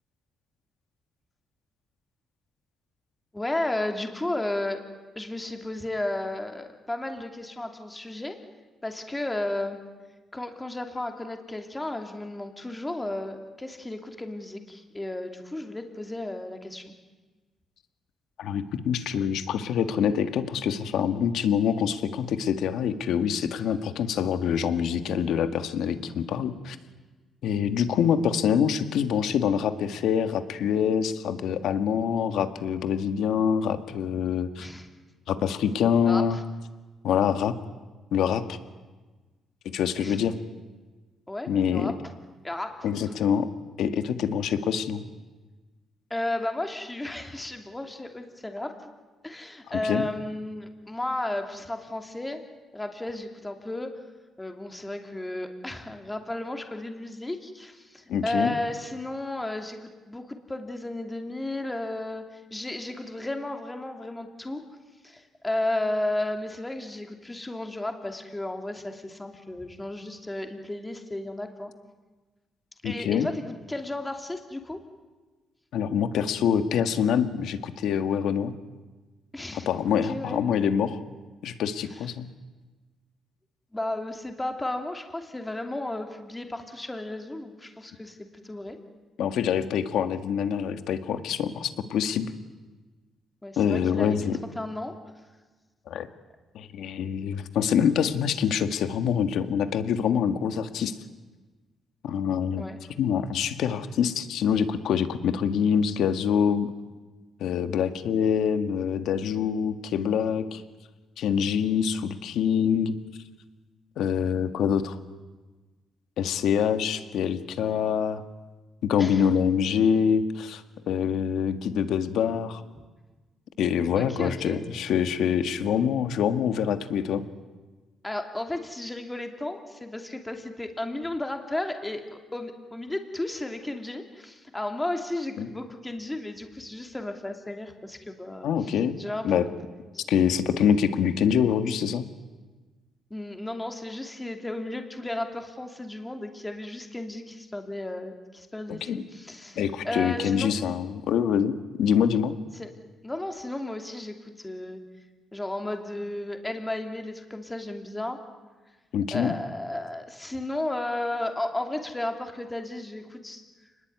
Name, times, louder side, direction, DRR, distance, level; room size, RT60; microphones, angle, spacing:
voice 1, 3.3-4.8 5.2-8.4 8.8-9.8 10.3-16.9 34.6-34.9 36.0-36.4 40.0-40.2 41.3-41.9 42.4-42.8 46.1-48.9 49.2-52.4 52.7-53.9 54.4-64.6 65.0-71.7 72.8-74.8 79.3-80.4 83.7-88.8 93.4-94.2 94.6-94.9 102.6-102.8 119.0-119.3 123.9-124.6 128.0-139.3 139.9-140.0 143.1-150.6 152.5-152.7 153.0-154.8 155.3-158.2 159.1-163.4, left 1 dB, 10° left, 5 dB, 2.8 m, -33 dB
voice 2, 18.4-26.8 27.4-34.7 35.3-36.4 37.0-37.5 38.1-38.6 39.7-40.3 41.5-41.9 42.8-43.5 43.8-45.1 49.7-50.1 58.1-58.6 72.8-73.3 75.7-78.5 79.5-81.0 81.4-82.3 89.2-92.3 93.6-94.4 95.9-96.1 96.5-101.0 102.0-102.7 103.0-106.7 107.4-110.6 111.2-113.0 114.0-115.0 116.2-118.2 118.8-122.6 123.6-127.2 135.4-135.5 138.4-139.5 140.1-142.1 148.7-149.0 149.6-152.3 158.9-159.3, left 8 dB, 75° left, 9 dB, 1.9 m, -25 dB
29.0 x 20.5 x 9.6 m, 1.3 s
cardioid pair, 145°, 0 cm